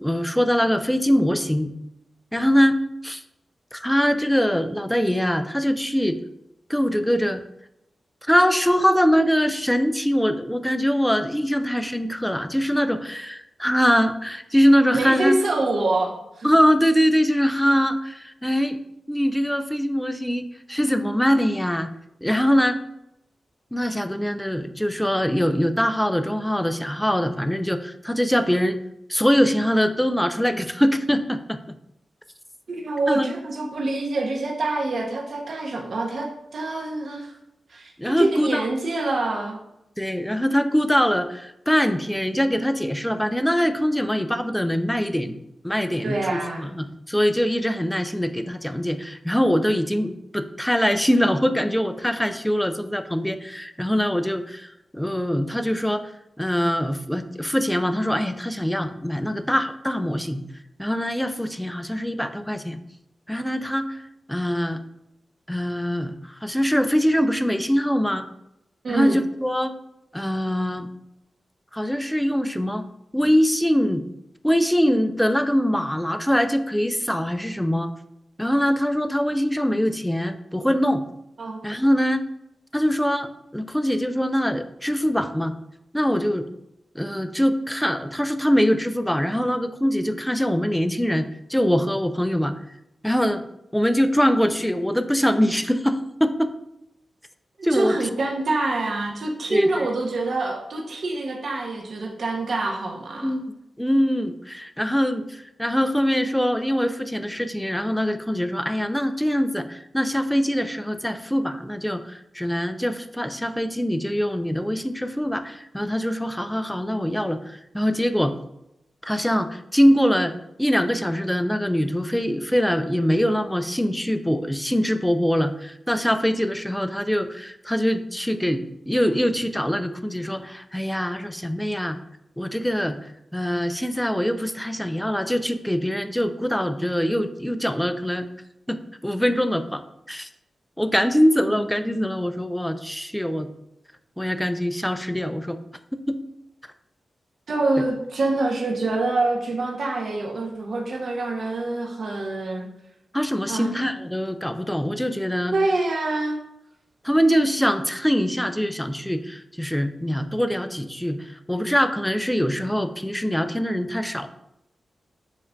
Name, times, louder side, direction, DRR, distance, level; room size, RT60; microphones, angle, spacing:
voice 1, 0.0-1.7 2.3-2.8 3.0-3.2 3.7-6.2 6.7-7.4 8.2-15.4 16.4-18.8 19.1-21.9 22.2-22.8 23.7-28.8 29.1-31.8 33.1-33.3 38.0-38.6 40.0-45.4 45.6-56.0 56.4-60.4 60.8-62.8 63.3-64.0 64.3-64.8 65.5-68.3 68.9-69.7 70.1-70.9 71.7-72.9 73.1-74.0 74.4-77.9 78.4-81.0 81.6-82.2 82.7-85.5 85.9-86.5 87.0-92.5 93.0-93.4 93.7-96.5 97.6-98.1 99.5-99.9 103.2-103.4 103.8-118.3 119.0-120.3 120.6-132.0 132.4-133.0 133.3-138.3 138.7-139.8 140.1-140.3 140.8-143.5 144.2-145.6 146.1-146.2 153.1-155.5 157.0-164.3, equal, 5° left, 9 dB, 0.3 m, -23 dB
voice 2, 14.9-16.5 32.7-37.4 37.7-39.6 46.0-46.7 68.8-69.2 81.4-81.6 97.6-103.3 141.5-141.6 147.5-152.7 153.5-153.7 155.5-156.4, right 2 dB, 65° right, 0 dB, 0.6 m, -26 dB
7.0 x 2.4 x 2.2 m, 0.84 s
cardioid pair, 60°, 0 cm